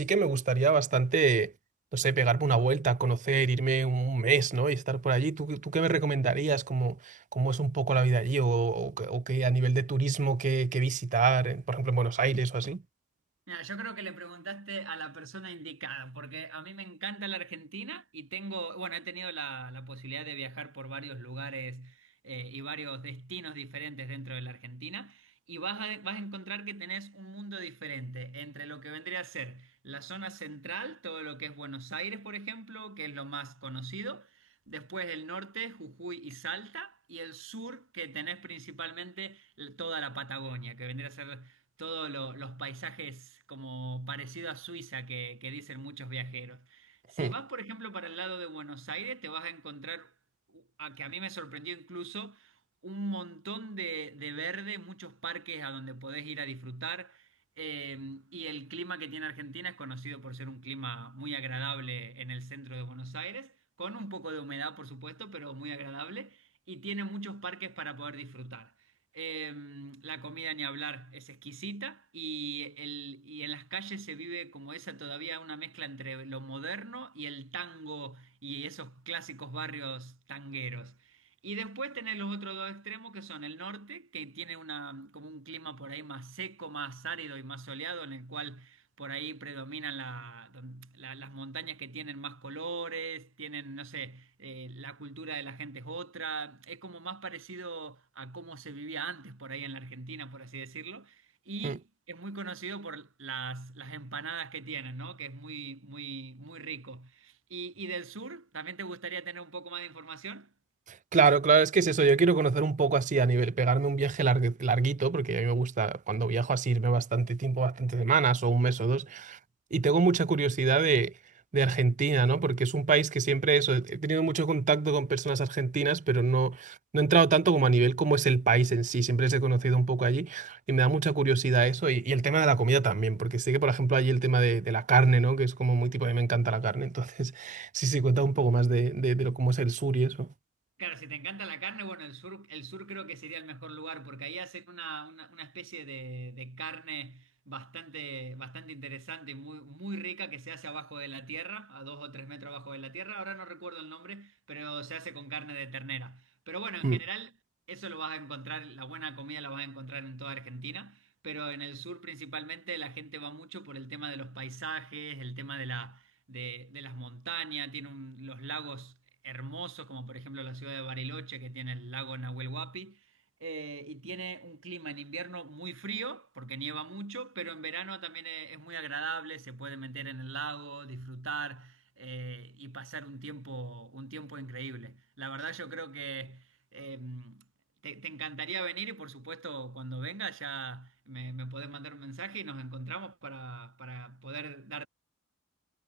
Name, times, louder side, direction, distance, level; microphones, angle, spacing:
voice 1, 0.0-1.5 1.9-12.8 47.2-47.3 101.6-101.8 111.1-119.4 119.7-121.1 121.5-140.3 156.8-157.0, right 4 dB, 40° right, 0.5 m, -26 dB
voice 2, 13.5-50.1 50.5-52.5 52.8-57.3 57.6-68.7 69.1-110.5 140.8-157.3 157.7-169.0 169.2-173.0 173.4-187.4 187.8-194.9, right 5 dB, 75° right, 2.3 m, -40 dB
head